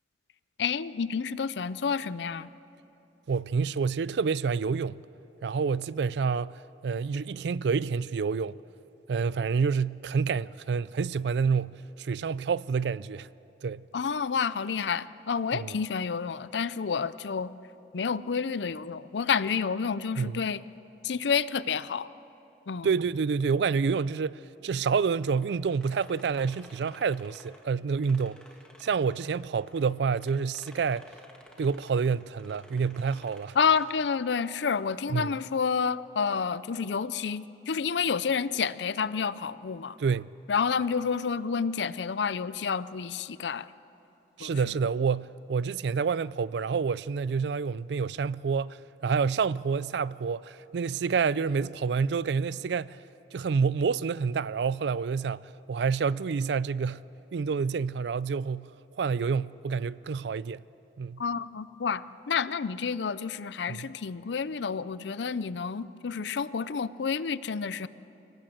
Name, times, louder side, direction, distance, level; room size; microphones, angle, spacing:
voice 1, 0.6-2.5 13.9-17.5 17.9-20.6 21.0-22.1 22.7-22.9 33.6-40.0 40.5-43.7 44.4-44.5 61.2-67.9, left 6 dB, 85° left, 0.5 m, -29 dB
voice 2, 3.3-5.0 5.4-8.6 9.1-13.3 13.6-13.8 15.5-15.8 20.2-20.4 22.8-28.4 28.8-31.1 31.6-33.6 35.1-35.4 40.0-40.3 44.4-53.0 53.3-60.6 61.0-61.2 63.7-63.9, right 5 dB, 80° right, 0.4 m, -28 dB
sound 1, 25.3-29.8 30.1-34.2, left 1 dB, 5° left, 1.7 m, -55 dB
23.0 x 18.0 x 7.8 m
head